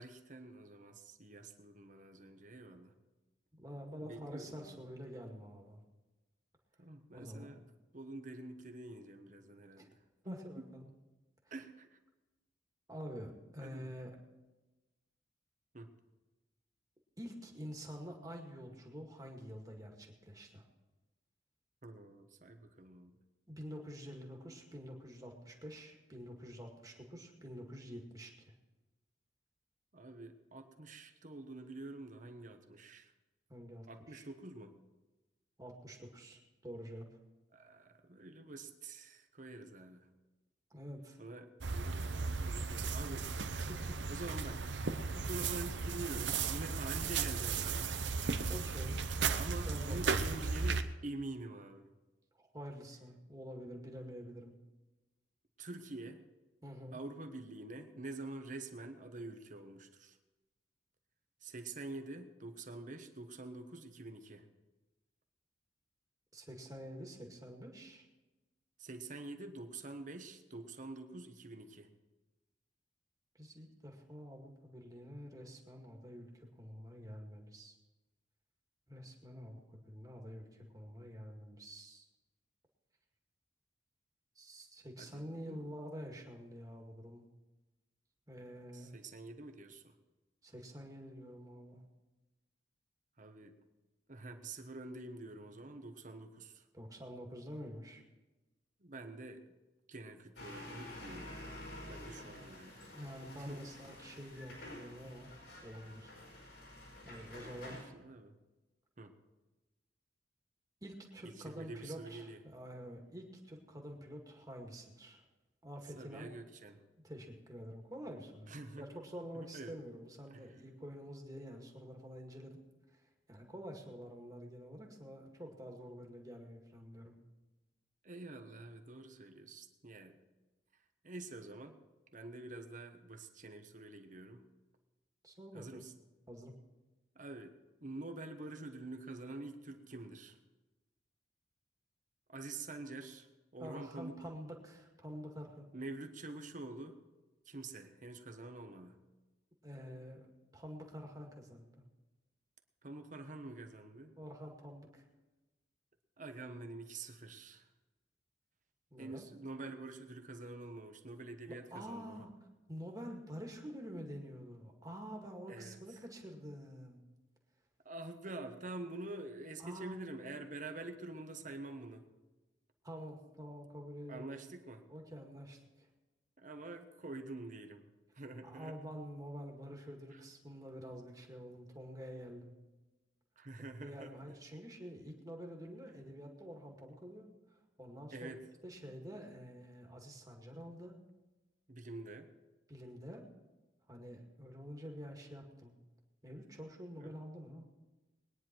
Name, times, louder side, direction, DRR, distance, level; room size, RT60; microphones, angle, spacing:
voice 1, 0.0-3.0 4.0-4.8 6.8-7.6 7.9-10.0 10.2-10.7 11.5-12.0 13.6-13.9 15.7-15.9 21.8-23.2 29.9-33.1 33.9-34.7 37.5-40.1 41.2-43.3 44.1-44.7 45.1-47.9 49.3-51.9 55.6-56.2 56.9-60.2 61.4-64.5 68.8-71.9 85.0-85.7 88.7-89.9 93.2-93.5 94.1-96.6 98.8-99.4 99.9-101.4 101.9-102.8 103.4-103.6 107.7-108.4 109.0-109.2 111.2-112.4 115.9-116.8 118.5-118.9 119.3-119.8 120.3-120.5 128.0-130.2 131.0-131.8 132.1-134.5 135.5-135.9 137.1-137.5 137.8-140.4 142.3-143.3 143.5-144.2 145.7-147.0 147.5-149.0 152.8-154.1 156.2-157.7 159.0-162.2 165.5-166.0 167.8-172.1 174.1-174.9 176.4-177.9 178.1-178.8 180.1-180.2 183.4-184.4 188.1-188.4 191.7-192.3 197.0-197.1, right 2 dB, 45° right, 6 dB, 1.2 m, -47 dB
voice 2, 3.5-5.8 7.1-7.5 9.8-9.9 10.2-10.9 12.9-14.2 17.2-20.6 23.5-28.3 33.5-34.3 35.6-37.1 40.7-41.2 43.7-44.0 48.5-49.0 49.6-50.2 52.3-54.5 56.6-57.0 66.3-68.1 73.4-77.7 78.9-82.1 84.4-87.3 88.3-88.9 90.4-91.8 96.7-98.0 102.9-105.3 105.6-106.1 107.0-107.8 110.8-115.2 115.6-116.3 117.0-122.6 122.9-123.0 123.3-127.1 135.2-135.8 136.3-136.6 143.6-145.7 149.6-150.3 150.5-151.8 154.2-155.0 158.9-159.3 161.5-162.3 162.7-167.0 169.6-169.9 172.8-174.4 174.9-175.9 178.4-182.5 183.8-187.3 187.8-188.3 188.6-190.9 192.7-193.2 193.9-195.7 196.2-197.8, equal, 20° right, 1 dB, 2.0 m, -48 dB
sound 1, 41.6-50.8, right 4 dB, 85° right, 0.8 m, -35 dB
sound 2, 100.4-107.8, left 1 dB, 75° left, 5.1 m, -50 dB
21.0 x 9.9 x 4.6 m, 1.1 s
head